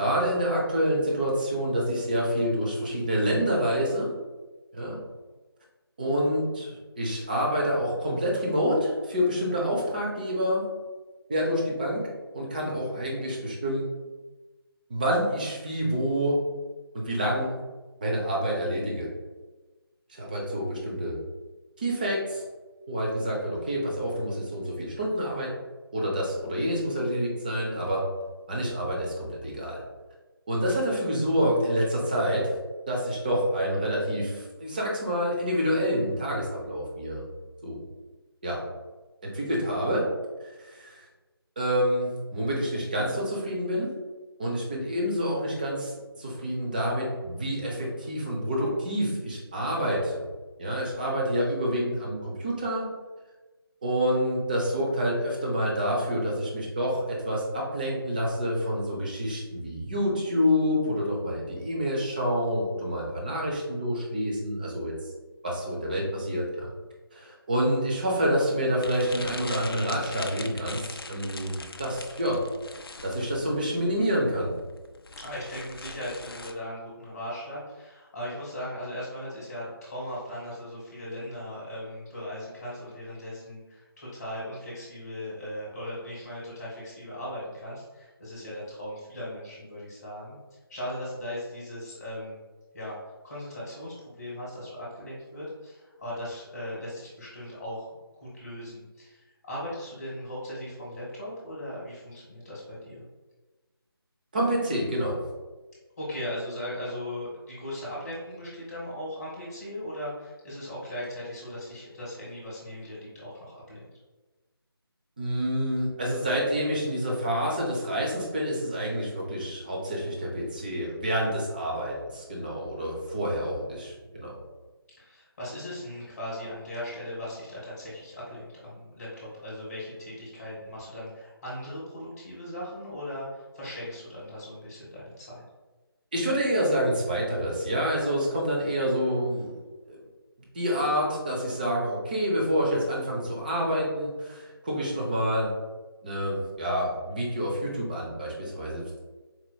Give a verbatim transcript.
Grade in der aktuellen Situation, dass ich sehr viel durch verschiedene Länder reise, ja, und ich arbeite auch komplett remote für bestimmte Auftraggeber quer durch die Bank und kann auch eigentlich bestimmen, wann ich wie, wo und wie lang meine Arbeit erledige. Ich habe halt so bestimmte Key Facts, wo halt gesagt wird: „Okay, pass auf, du musst jetzt so und so viele Stunden arbeiten oder das oder jenes muss erledigt sein, aber wann ich arbeite, ist komplett egal.“ Und das hat dafür gesorgt in letzter Zeit, dass ich doch einen relativ, ich sage es mal, individuellen Tagesablauf mir so, ja, entwickelt habe, ähm, womit ich nicht ganz so zufrieden bin. Und ich bin ebenso auch nicht ganz zufrieden damit, wie effektiv und produktiv ich arbeite. Ja, ich arbeite ja überwiegend am Computer und das sorgt halt öfter mal dafür, dass ich mich doch etwas ablenken lasse von so Geschichten wie YouTube oder doch mal in die E-Mails schauen oder mal ein paar Nachrichten durchlesen, also jetzt, was so in der Welt passiert, ja. Und ich hoffe, dass du mir da vielleicht den einen oder anderen Ratschlag geben kannst, ähm, dass, ja, dass ich das so ein bisschen minimieren kann. Ah, ich denke, mit Sicherheit können wir da 'n guten Ratschlag. Aber ich muss sagen, also erstmal hört sich's ja traumhaft an, dass du so viele Länder, ähm, bereisen kannst und währenddessen total unflexibel, äh oder ne, ich meine, total flexibel arbeiten kannst. Das ist ja der Traum vieler Menschen, würde ich sagen. Schade, dass du da jetzt dieses, ähm, ja, Konzentrationsproblem hast, dass du abgelenkt wird, aber das, äh, lässt sich bestimmt auch gut lösen. Arbeitest du denn hauptsächlich vom Laptop oder wie funktioniert das bei dir? Vom P C, genau. Okay, also sa also die größte Ablenkung besteht dann auch am P C oder ist es auch gleichzeitig so, dass dich das Handy, was neben dir liegt, auch noch ablenkt? Hm, also seitdem ich in dieser Phase des Reisens bin, ist es eigentlich wirklich hauptsächlich der P C während des Arbeitens, genau, oder vorher auch nicht, genau. Was ist es denn quasi an der Stelle, was dich da tatsächlich ablenkt am Laptop? Also, welche Tätigkeiten machst du dann andere produktive Sachen oder verschenkst du dann da so 'n bisschen deine Zeit? Ich würde eher sagen zweiteres, ja. Also, es kommt dann eher so die Art, dass ich sage: „Okay, bevor ich jetzt anfange zu arbeiten, gucke ich noch mal 'ne ja, 'n Video auf YouTube an“, beispielsweise.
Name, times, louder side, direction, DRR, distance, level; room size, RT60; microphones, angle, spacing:
voice 1, 0.0-4.1 4.7-5.0 6.0-10.6 11.3-12.0 12.3-13.8 14.9-16.4 16.9-17.6 18.0-19.1 20.2-21.2 21.8-22.4 22.9-25.5 25.9-28.0 28.5-29.8 30.5-32.5 32.9-37.2 37.6-37.8 38.4-38.6 39.2-40.1 40.4-41.0 41.6-43.9 44.4-50.3 50.6-52.9 53.8-64.9 65.4-66.7 67.1-72.4 73.0-74.6 104.3-105.2 115.2-124.3 136.1-139.6 139.9-140.0 140.5-145.5 146.0-149.0, equal, 20° right, -3 dB, 0.6 m, -27 dB
sound 1, 68.8-76.5, left 3 dB, 65° left, 0.4 m, -42 dB
voice 2, 75.2-90.4 90.7-92.4 92.7-93.0 93.2-97.9 98.2-103.0 106.0-113.9 125.0-135.4, left 1 dB, 20° left, -8 dB, 1.0 m, -38 dB
4.3 x 2.9 x 2.3 m, 1.2 s
figure-of-eight pair, 165°, 13 cm